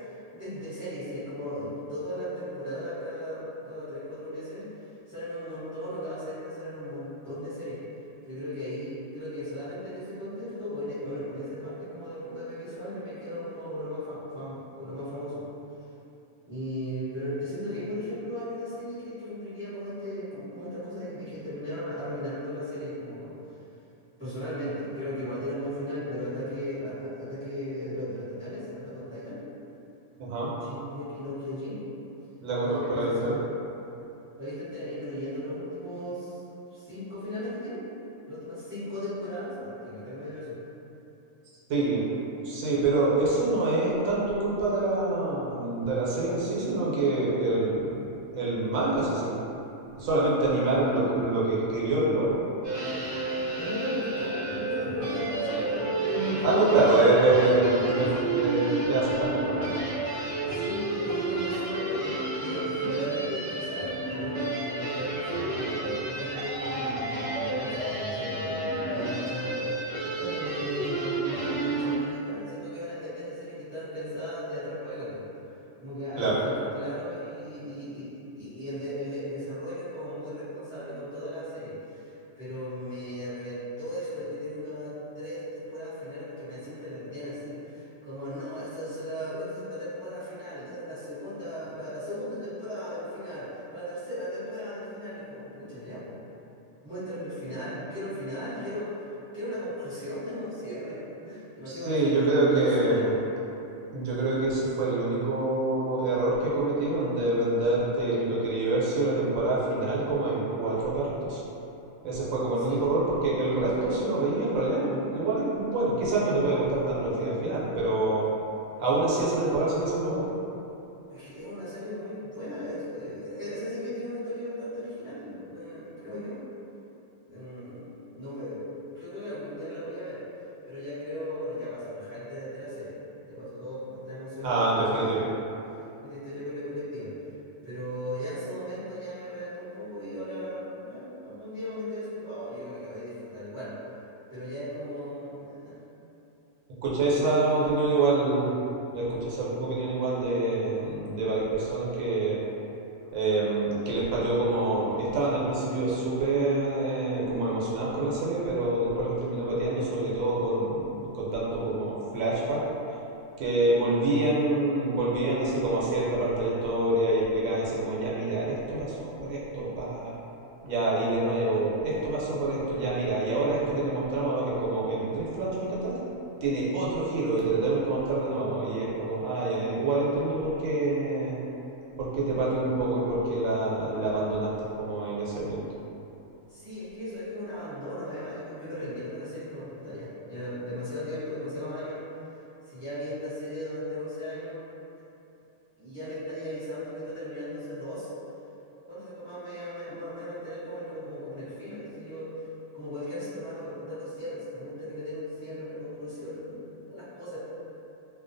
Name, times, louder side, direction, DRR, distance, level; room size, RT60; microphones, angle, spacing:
voice 1, 0.1-4.7 5.1-7.8 8.2-15.4 16.4-23.4 24.2-29.4 30.6-31.8 32.6-33.3 34.4-36.4 36.7-37.9 38.3-40.6 43.0-43.1 53.6-57.2 60.5-75.3 75.8-96.1 96.8-98.9 99.3-103.2 112.7-112.9 121.1-126.4 127.2-130.2 130.7-132.9 133.2-135.2 136.0-137.1 137.6-143.8 144.3-145.8 147.1-147.9 186.5-192.0 192.7-194.7 195.8-198.1 198.8-202.3 202.7-207.4, equal, 10° right, -16 dB, 0.9 m, -36 dB
voice 2, 30.2-30.5 32.4-33.3 41.7-42.1 42.4-49.3 49.9-52.4 56.4-59.7 76.2-76.4 101.7-103.2 103.9-111.4 112.0-118.2 118.8-120.2 134.4-135.2 146.8-152.4 153.1-160.8 161.1-162.6 163.4-170.1 170.6-175.9 176.4-181.4 182.0-185.6, right 2 dB, 80° right, -6 dB, 1.0 m, -26 dB
sound 1, 52.6-71.9, right 2 dB, 55° right, 0.9 m, -31 dB
2.4 x 2.2 x 2.5 m, 2.8 s
omnidirectional pair, 1.4 m